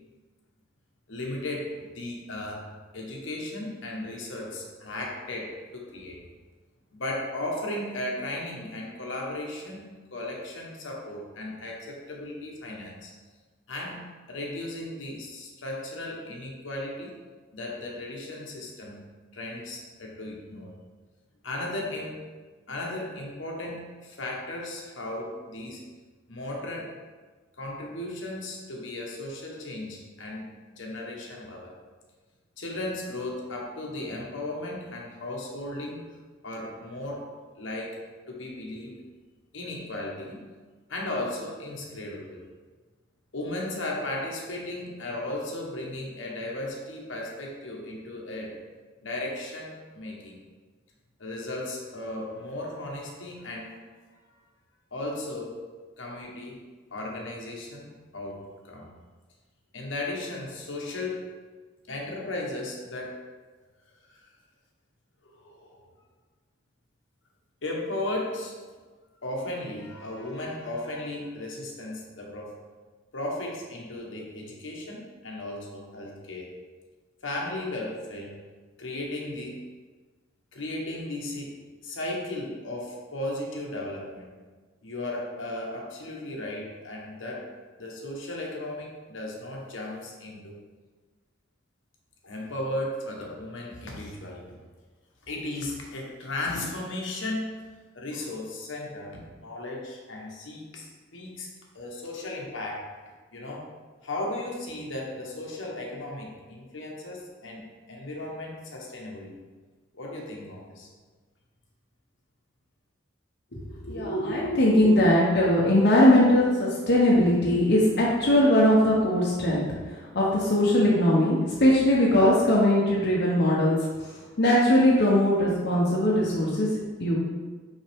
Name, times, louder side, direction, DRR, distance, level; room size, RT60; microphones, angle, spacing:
voice 1, 1.1-2.7 2.9-6.2 6.9-13.1 13.7-17.1 17.5-19.0 19.3-20.7 21.4-22.2 22.7-25.8 26.3-26.9 27.6-30.5 30.8-31.7 32.6-36.0 36.4-38.0 38.3-39.0 39.5-40.4 40.9-42.4 43.3-48.6 49.0-50.4 51.2-53.8 54.9-55.6 56.0-56.6 56.9-58.9 59.7-61.3 61.9-63.2 64.1-64.2 65.2-65.8 67.6-68.5 69.2-72.6 73.1-76.5 77.2-78.3 78.8-79.6 80.5-81.5 81.8-84.3 84.8-87.4 87.8-90.6 92.2-94.6 95.2-97.6 97.9-101.5 101.7-102.9 103.3-103.7 104.0-109.3 109.9-110.9, left 1 dB, 80° left, -1 dB, 1.2 m, -35 dB
voice 2, 113.9-119.6 120.1-123.8 124.4-126.7 127.0-127.2, left 1 dB, 60° left, -5 dB, 0.9 m, -20 dB
5.5 x 4.9 x 3.5 m, 1.4 s
head